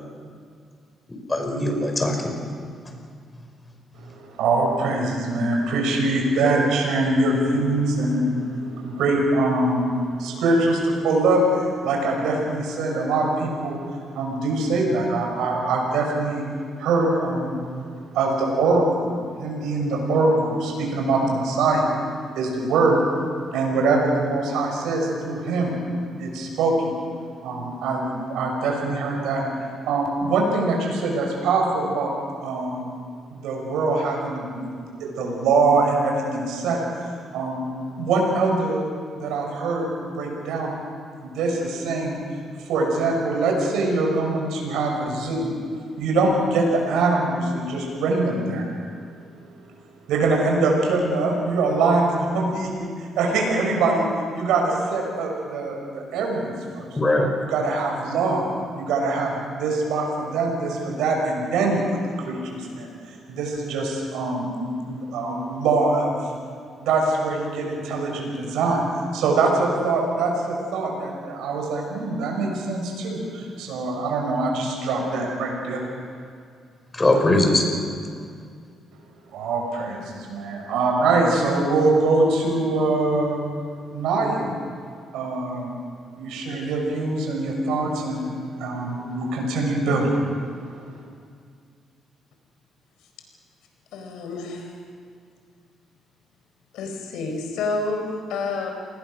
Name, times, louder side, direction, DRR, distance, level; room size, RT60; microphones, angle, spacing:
voice 1, 1.3-2.3 57.0-57.3 76.9-77.6, left 1 dB, 20° left, 3 dB, 5.8 m, -20 dB
voice 2, 3.9-16.5 16.8-17.6 18.1-19.1 19.4-21.9 22.3-23.0 23.5-25.7 26.2-27.0 27.4-29.4 29.8-32.1 32.4-32.8 33.3-34.6 35.0-37.1 37.3-37.6 38.0-38.8 39.1-39.9 40.1-40.8 41.2-42.1 42.6-45.5 46.0-48.7 50.1-54.1 54.3-56.8 57.4-58.4 58.7-61.8 62.2-66.1 66.8-68.8 69.1-75.8 79.3-83.4 83.9-84.5 85.1-85.8 86.2-88.3 88.6-91.0, right 3 dB, 90° right, 0 dB, 6.1 m, -23 dB
voice 3, 93.9-94.7 96.7-98.7, left 3 dB, 90° left, 3 dB, 4.7 m, -29 dB
28.5 x 20.5 x 6.5 m, 2.2 s
cardioid pair, 90°, 0 cm